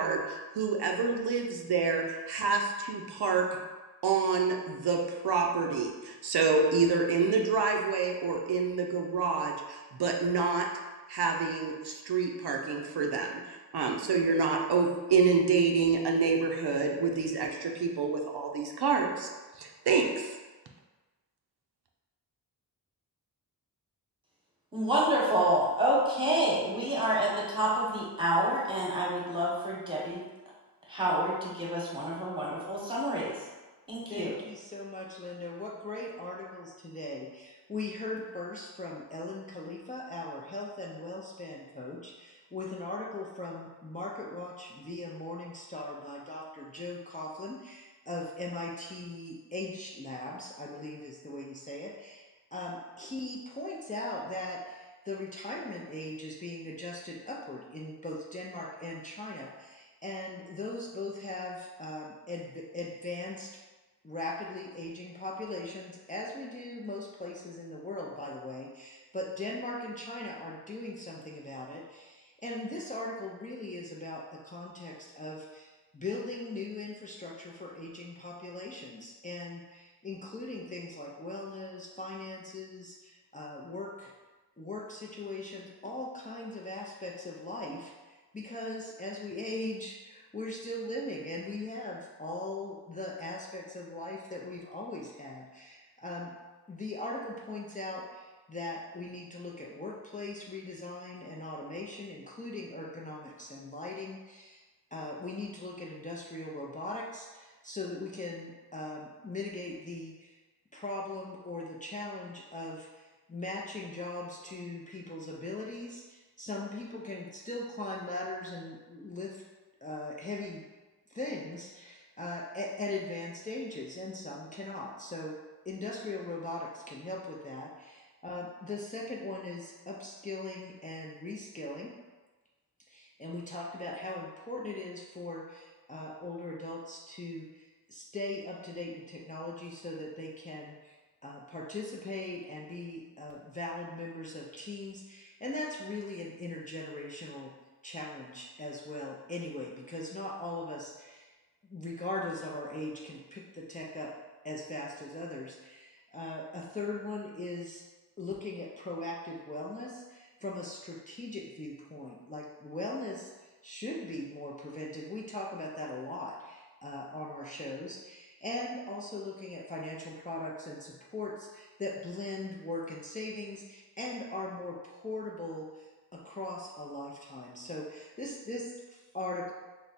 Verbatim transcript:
whoever lives there has to park on the property. So either in the driveway or in the garage, but not having street parking for them. Um, so you're not inundating a neighborhood with these extra people with all these cars. Thanks. Wonderful. Okay, we are at the top of the hour, and I would love for Debbie Howard to give us one of her wonderful summaries. Thank you. Thank you so much, Linda. What great articles today. We heard first from Ellen Khalifa, our health and WellSpan coach, with an article from Market Watch via Morningstar by Doctor Joe Coughlin of M I T Age Labs, I believe is the way you say it. Um, he points out that the retirement age is being adjusted upward in both Denmark and China, and those both have um, ad- advanced, rapidly aging populations, as we do most places in the world, by the way, but Denmark and China are doing something about it. And this article really is about the context of building new infrastructure for aging populations, and including things like wellness, finances, uh, work, work situations, all kinds of aspects of life, because as we age, we're still living, and we have all the aspects of life that we've always had. Um, the article points out that we need to look at workplace redesign and automation, including ergonomics and lighting. Uh, we need to look at industrial robotics so that we can uh, mitigate the problem or the challenge of matching jobs to people's abilities. Some people can still climb ladders and lift uh, heavy things uh, at, at advanced ages, and some cannot. So industrial robotics can help with that. Uh, the second one is upskilling and reskilling. And we talked about how important it is for uh, older adults to stay up to date with technology so that they can uh, participate and be uh, valid members of teams. And that's really an intergenerational challenge as well anyway, because not all of us, regardless of our age, can pick the tech up as fast as others. Uh, a third one is looking at proactive wellness from a strategic viewpoint. Like, wellness should be more preventive. We talk about that a lot uh, on our shows. And also looking at financial products and supports that blend work and savings and are more portable across a lifetime. So this this article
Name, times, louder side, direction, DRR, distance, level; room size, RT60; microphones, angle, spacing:
voice 1, 0.0-3.6 4.0-10.7 11.1-19.3 19.6-20.4, right 5 dB, 85° right, 2 dB, 0.5 m, -28 dB
voice 2, 24.7-30.2 30.9-33.3 33.9-34.3, right 1 dB, 10° right, -5 dB, 1.0 m, -28 dB
voice 3, 34.1-63.5 64.0-84.1 84.6-96.3 96.7-104.6 104.9-110.4 110.7-119.4 119.8-120.6 121.1-125.4 125.7-131.9 132.9-140.9 141.2-147.5 147.8-151.3 151.6-154.1 154.4-157.8 158.2-179.5, left 2 dB, 20° left, -4 dB, 0.4 m, -40 dB
3.3 x 2.1 x 4.0 m, 1.2 s
wide cardioid pair, 75°, 38 cm